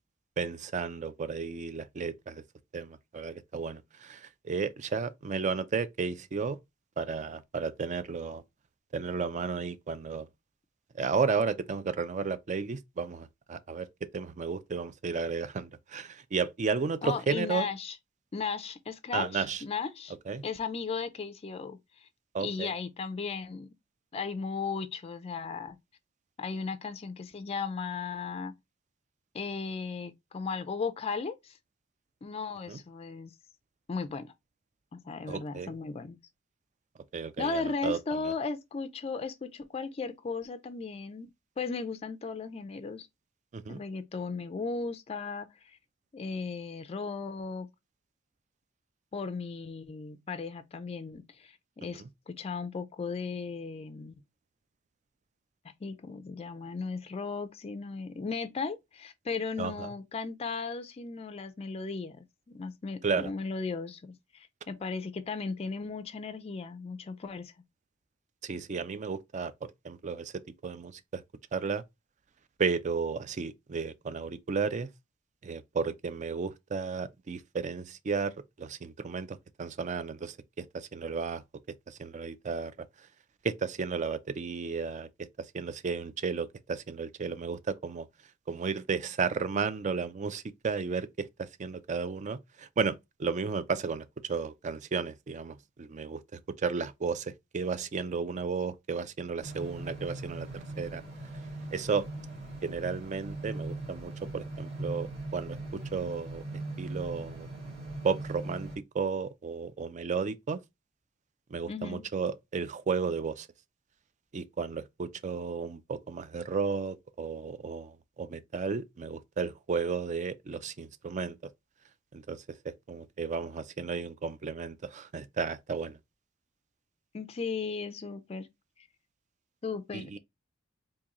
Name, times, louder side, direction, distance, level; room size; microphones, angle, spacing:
voice 1, 0.4-2.4 2.7-6.6 7.0-8.4 8.9-10.3 10.9-13.9 14.1-17.7 19.1-19.6 20.3-20.4 22.3-22.7 32.7-32.8 35.3-35.7 37.1-38.3 43.5-43.8 51.9-52.0 59.6-59.9 63.0-63.3 68.4-71.2 71.5-71.8 72.6-74.9 75.4-81.4 81.9-82.9 83.4-88.1 88.5-96.2 96.6-100.5 100.8-101.0 101.7-102.1 102.6-107.5 108.0-110.6 111.5-113.5 114.3-121.4 122.1-126.0 129.9-130.2, right 5 dB, 40° right, 0.4 m, -33 dB
voice 2, 17.0-18.0 18.3-20.1 20.4-22.1 22.4-23.7 24.1-25.8 26.4-28.5 29.3-31.6 32.2-33.3 33.9-34.3 34.9-36.2 37.4-41.3 41.6-43.1 43.7-45.8 46.1-47.7 49.1-54.1 55.8-62.2 62.5-67.5 111.7-112.0 127.1-128.5 129.6-130.2, left 4 dB, 30° left, 0.4 m, -36 dB
sound 1, 99.4-108.8, right 2 dB, 55° right, 1.9 m, -40 dB
3.7 x 2.7 x 2.9 m
head